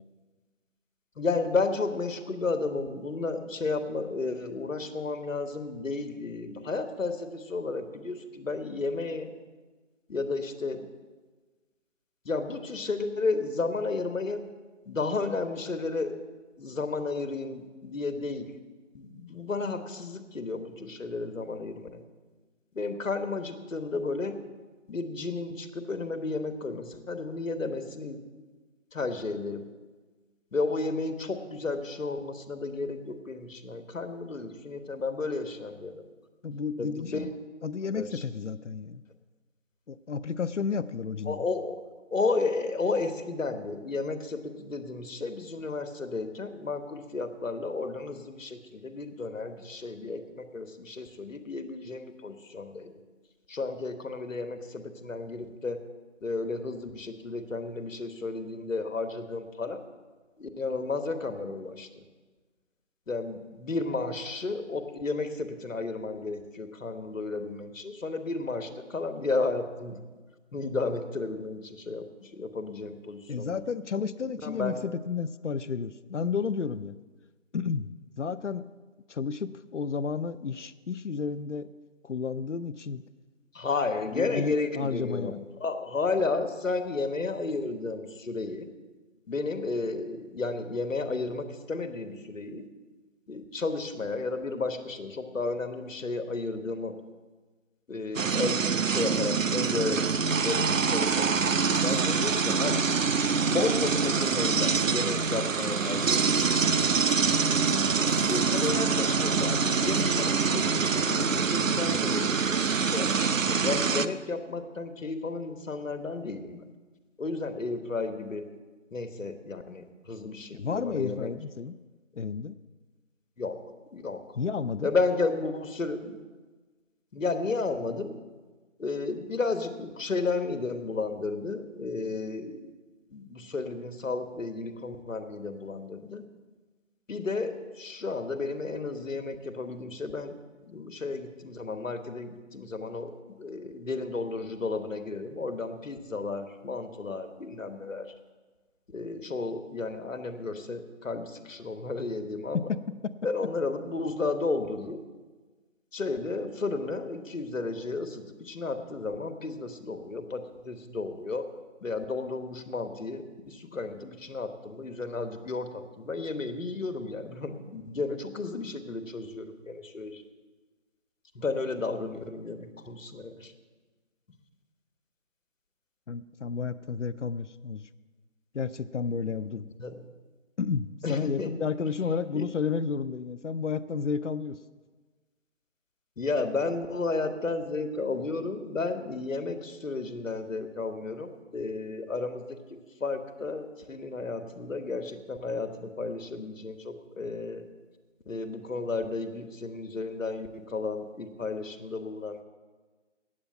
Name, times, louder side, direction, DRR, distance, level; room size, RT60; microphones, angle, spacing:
voice 1, 1.2-9.3 10.1-10.9 12.2-14.4 14.8-16.1 16.6-18.5 18.9-22.0 22.7-24.4 24.9-28.2 28.9-29.6 30.5-36.0 36.8-37.3 37.9-38.2 41.2-41.8 42.1-52.9 53.5-55.8 56.2-59.8 60.4-62.0 63.1-70.0 70.5-73.6 74.4-74.8 83.5-88.7 89.3-92.6 93.3-96.9 97.9-100.0 100.4-102.8 103.4-106.4 108.3-112.4 112.8-116.6 117.2-118.5 118.9-121.3 123.4-123.6 123.9-124.2 124.8-126.2 127.1-128.1 128.8-132.6 133.1-136.2 137.1-140.4 140.7-143.1 143.4-148.1 148.9-152.6 153.2-155.0 155.9-161.5 161.8-170.2 171.3-173.5 179.8-180.0 181.0-181.5 181.8-182.0 182.3-182.5 186.2-197.6 198.3-202.4, left 3 dB, 85° left, 8 dB, 1.3 m, -33 dB
voice 2, 36.4-37.3 37.6-39.0 39.9-41.5 73.3-76.9 77.5-78.6 79.1-81.7 82.0-83.0 84.1-85.4 120.5-121.7 122.1-122.6 124.4-124.9 152.7-152.8 176.1-177.9 178.5-179.7 180.6-184.6, left 5 dB, 70° left, 14 dB, 0.7 m, -32 dB
sound 1, 98.2-114.1, right 5 dB, 85° right, 0.7 m, -25 dB
8.6 x 8.5 x 9.1 m, 1.3 s
figure-of-eight pair, 175°, 38 cm